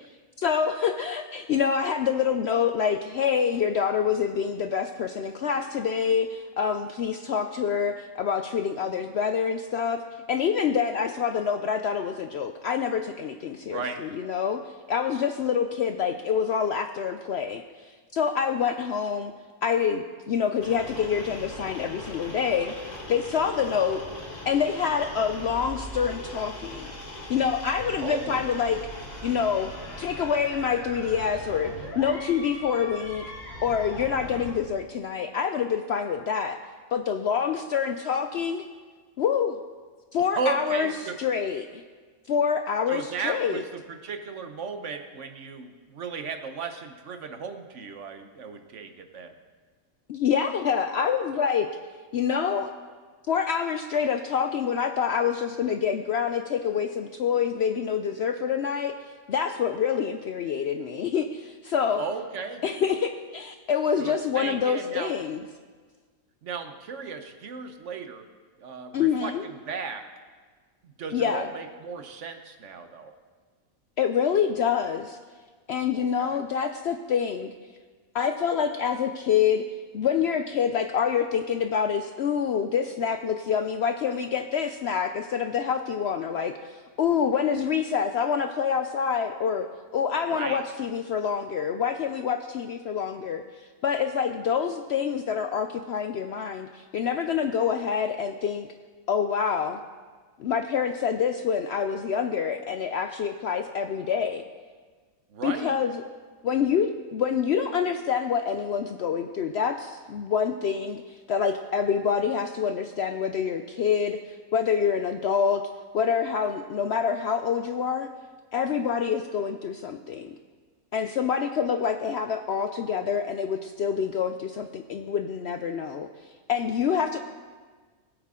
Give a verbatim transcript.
So, you know, I had the little note like, hey, your daughter wasn't being the best person in class today. Um, please talk to her about treating others better and stuff. And even then, I saw the note, but I thought it was a joke. I never took anything Right. seriously, you know? I was just a little kid, like, it was all laughter and play. So I went home. I, you know, because you have to get your agenda signed every single day. They saw the note and they had a long, stern talking. You know, I would have been fine with like, you know, take away my three D S or no T V for a week or you're not getting dessert tonight. I would have been fine with that. But the long, stern talking, woo, four Okay, hours so straight. Four so hours that was straight. the particular moment when you really had the lesson driven home to you. I I would take it then. Yeah, I was like, you know, four hours straight of talking when I thought I was just gonna get grounded, take away some toys, maybe no dessert for the night. That's what really infuriated me. So Okay. it was So just one of staying those in now. things. Now I'm curious. Years later, uh, hmm reflecting back, does it all Yeah. make more sense now, though? It really does. And you know, that's the thing. I felt like as a kid, when you're a kid, like all you're thinking about is, ooh, this snack looks yummy. Why can't we get this snack instead of the healthy one? Or like, ooh, when is recess? I want to play outside. Or, ooh, I want to Right. watch T V for longer. Why can't we watch T V for longer? But it's like those things that are occupying your mind. You're never going to go ahead and think, oh, wow, my parents said this when I was younger, and it actually applies every day. Right. Because when you when you don't understand what anyone's going through, that's one thing that like everybody has to understand, whether you're a kid, whether you're an adult, whether how no matter how old you are, everybody is going through something. And somebody could look like they have it all together and they would still be going through something and you would never know. And you have to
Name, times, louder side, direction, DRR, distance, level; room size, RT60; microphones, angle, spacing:
voice 1, 0.4-10.0 10.3-14.6 14.9-19.3 19.6-24.0 24.5-26.9 27.3-28.8 29.2-29.7 30.0-33.2 33.6-36.6 36.9-38.6 39.2-39.6 40.1-40.9 41.2-41.8 42.3-43.6 50.1-51.7 52.1-52.7 53.3-58.9 59.3-62.0 62.6-65.4 68.9-69.4 71.1-71.5 74.0-75.2 75.7-77.5 78.1-79.6 79.9-86.7 87.0-89.7 89.9-93.4 93.8-98.7 99.1-99.8 100.4-104.4 105.4-106.0 106.4-115.6 115.9-118.1 118.5-120.3 120.9-126.1 126.5-127.2, left 7 dB, 65° left, 7 dB, 0.6 m, -26 dB
voice 2, 13.6-14.0 28.0-28.6 40.2-41.2 42.9-49.3 61.9-62.6 64.0-65.2 66.4-68.3 68.6-70.1 70.8-73.1 75.9-76.4 90.3-90.6 105.3-105.8 106.7-106.9, right 5 dB, 60° right, 7 dB, 1.1 m, -35 dB
sound 1, 20.6-34.5, left 1 dB, 85° left, 4.4 m, -40 dB
19.5 x 8.4 x 3.7 m, 1.5 s
omnidirectional pair, 1.5 m